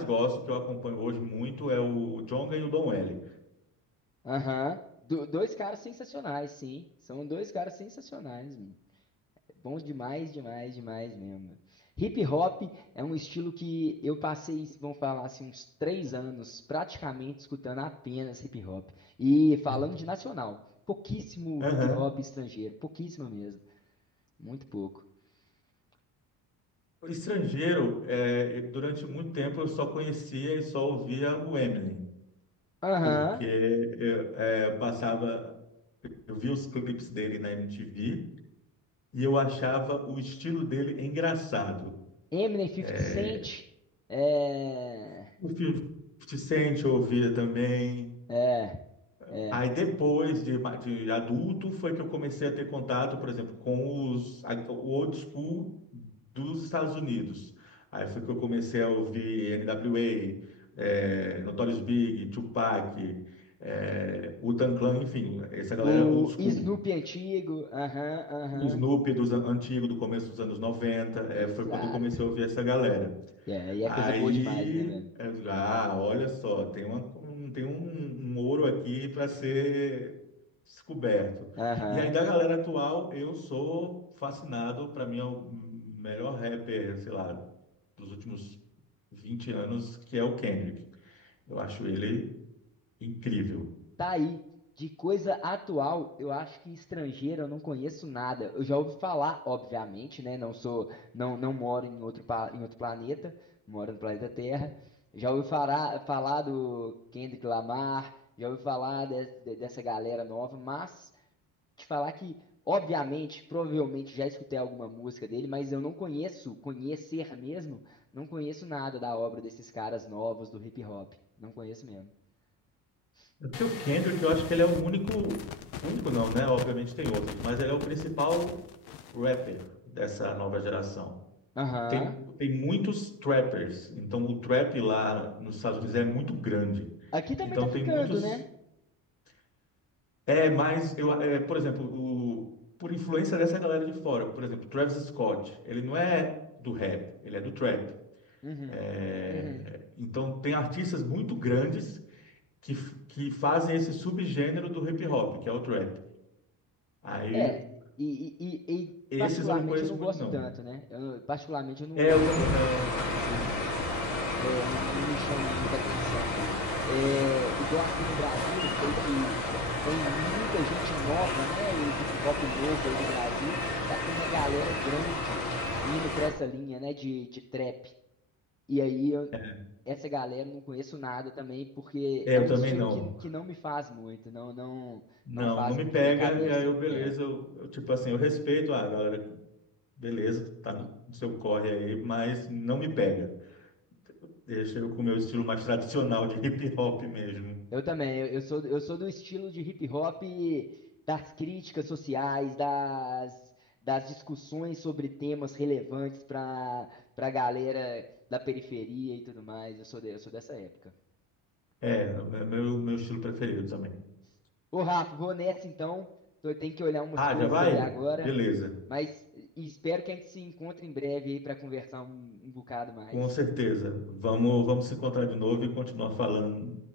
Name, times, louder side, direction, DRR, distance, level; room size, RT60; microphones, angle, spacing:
voice 1, 0.0-3.2 21.6-22.0 27.0-32.0 33.0-35.5 36.3-38.2 39.1-41.9 42.8-43.4 45.4-45.8 46.3-48.1 49.2-55.7 55.9-56.1 56.3-60.3 60.7-63.1 63.6-66.6 68.5-73.1 73.8-80.1 80.7-81.3 81.9-83.9 84.2-87.4 88.0-88.5 89.2-90.7 91.5-92.3 93.0-93.7 123.4-125.4 125.8-128.5 129.1-129.6 129.9-131.1 131.9-132.1 132.4-136.9 137.4-138.3 140.3-142.4 142.8-146.3 146.6-147.8 148.7-152.0 152.6-155.9 157.0-157.5 159.1-160.4 162.0-163.6 179.3-179.5 182.2-183.0 185.3-189.2 190.0-193.3 194.5-197.6 211.8-213.9 217.2-217.8 218.2-218.7 223.1-226.8, left 2 dB, 35° left, 5 dB, 2.5 m, -30 dB
voice 2, 4.2-4.8 5.0-8.7 9.6-20.6 20.9-23.6 24.4-24.9 32.8-33.4 42.3-43.6 44.1-45.3 48.3-48.8 49.3-49.6 65.8-68.8 71.3-72.2 73.5-75.1 81.6-82.1 94.0-94.4 94.8-103.3 103.7-104.7 105.1-108.1 108.4-111.1 111.8-112.3 112.7-121.0 121.4-122.1 123.2-123.3 131.6-132.1 137.1-137.6 137.8-138.4 148.4-148.8 149.3-149.7 157.3-157.6 158.0-158.9 159.2-163.6 164.4-166.5 166.8-169.4 169.8-175.4 175.8-177.9 178.7-179.3 179.9-185.0 185.3-186.5 186.9-187.1 197.7-200.7 201.1-203.3 203.6-208.0 208.3-210.7 214.7-216.1 216.4-218.3 218.9-223.2, left 2 dB, 10° left, 8 dB, 0.5 m, -33 dB
sound 1, 123.5-129.7, left 9 dB, 80° left, 1.0 m, -40 dB
sound 2, 162.1-176.3, left 2 dB, 65° left, 4.1 m, -31 dB
12.5 x 11.0 x 3.8 m, 0.83 s
cardioid pair, 145°, 37 cm